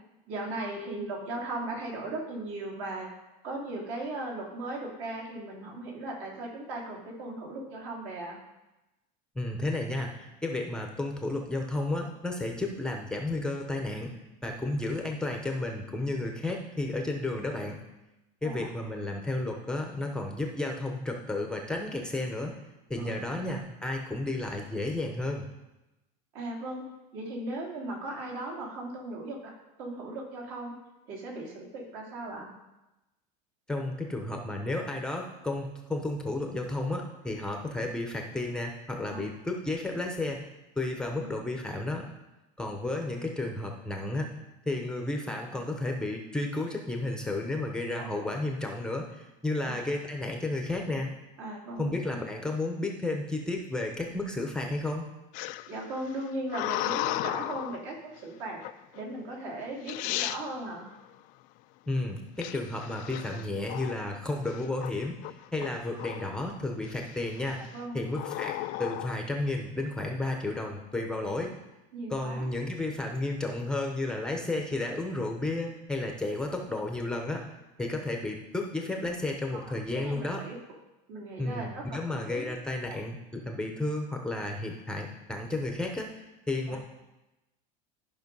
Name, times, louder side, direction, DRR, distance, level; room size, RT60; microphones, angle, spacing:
voice 1, 0.3-3.1 3.4-8.4 18.4-18.7 23.0-23.2 26.3-26.8 27.1-29.5 29.8-30.7 31.1-32.5 39.1-39.3 41.0-41.3 45.4-45.6 48.0-48.3 49.6-49.9 51.4-52.2 55.7-58.6 58.9-60.9 67.5-68.1 71.2-71.5 71.9-72.4 79.5-80.6 81.1-82.5 82.8-83.0 86.7-86.8, right 2 dB, 65° right, -1 dB, 3.0 m, -38 dB
voice 2, 9.4-14.1 14.4-17.8 18.4-22.5 22.9-25.4 33.7-40.4 40.8-42.0 42.6-44.3 44.7-51.1 51.8-55.0 61.9-67.6 67.9-71.5 72.1-77.4 77.8-80.4 81.4-86.8, left 2 dB, 5° left, 2 dB, 0.8 m, -32 dB
sound 1, 55.3-57.9 58.6-59.0 59.6-59.7 59.9-60.4 62.4-64.1 64.5-64.9 65.2-66.4 66.9-67.3 68.1-69.2, left 16 dB, 50° left, 0.4 m, -35 dB
12.0 x 5.5 x 5.4 m, 1.0 s
cardioid pair, 165°, 18 cm